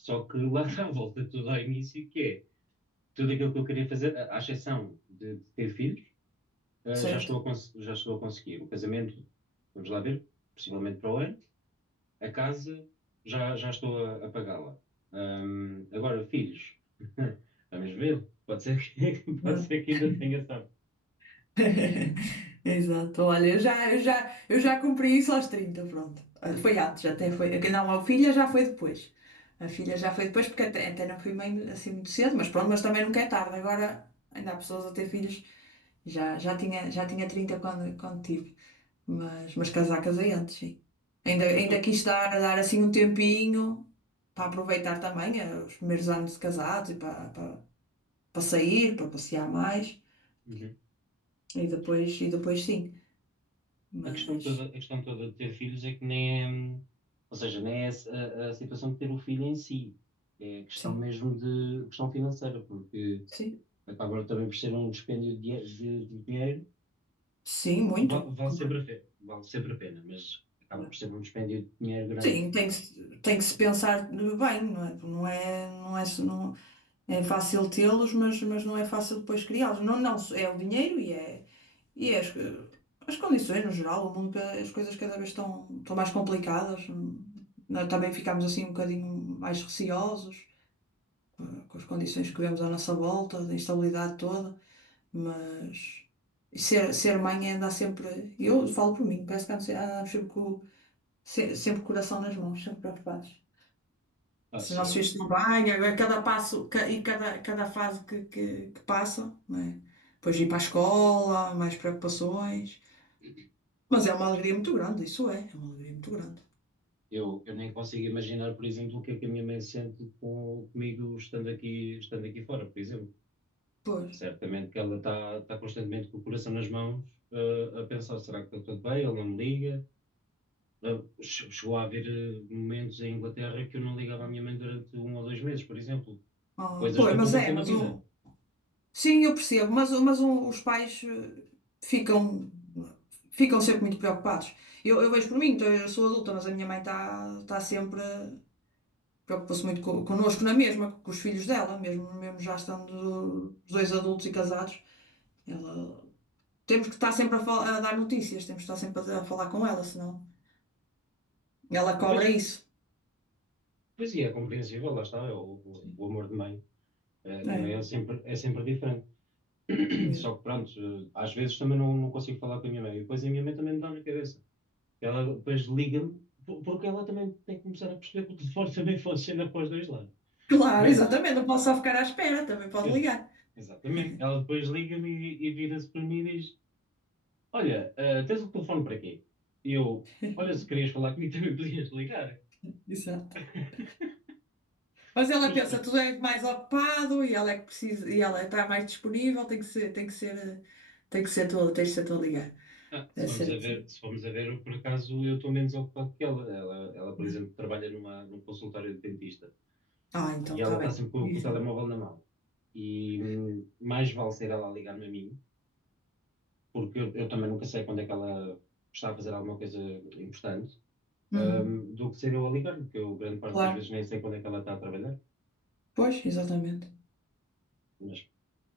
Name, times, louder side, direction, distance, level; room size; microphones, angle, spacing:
voice 1, 0.0-2.4 3.2-4.9 5.2-5.9 6.8-9.1 9.7-10.2 10.6-11.3 12.2-12.8 13.2-14.7 15.1-16.7 17.2-17.3 17.7-18.2 18.5-20.6 41.7-41.8 50.5-50.7 54.0-56.8 57.3-59.9 60.4-63.2 64.0-66.6 67.9-70.4 70.7-72.4 104.5-105.0 113.2-113.4 117.1-123.1 124.2-127.0 127.3-129.8 130.8-136.1 136.8-137.9 162.1-162.2 164.0-166.6 167.2-169.0 169.7-174.3 175.0-176.2 176.5-180.1 180.4-180.5 180.8-181.0 182.8-183.0 183.6-186.5 187.5-189.1 189.6-190.0 190.4-192.3 193.3-194.1 195.4-195.8 202.9-209.3 210.5-212.2 212.7-215.3 216.7-218.6 218.9-220.7 221.3-225.1 228.0-228.2, equal, 35° right, 1.3 m, -33 dB
voice 2, 7.0-7.3 19.4-19.6 19.9-20.3 21.2-34.0 34.3-35.7 36.1-38.7 39.1-40.8 41.2-43.8 44.4-47.6 48.3-50.0 51.5-53.0 53.9-54.5 60.8-61.0 63.4-63.6 67.5-68.6 70.7-70.9 72.2-76.7 77.1-81.4 82.0-82.7 83.1-87.4 87.7-90.4 91.4-94.6 95.1-96.0 96.5-100.6 101.3-103.4 104.6-109.9 110.2-112.8 113.9-116.4 123.9-124.2 134.2-134.3 136.6-137.9 138.9-141.4 141.8-142.9 143.3-148.4 149.3-154.8 155.5-156.0 156.7-160.3 161.7-162.6 165.8-166.0 167.4-167.8 170.0-170.2 180.5-183.2 184.0-184.1 190.2-190.5 192.6-193.4 195.2-202.8 203.2-203.8 207.2-207.4 210.1-211.6 221.3-221.8 223.5-223.8 226.0-227.0, right 1 dB, 15° left, 1.8 m, -28 dB
6.2 x 2.2 x 2.6 m
head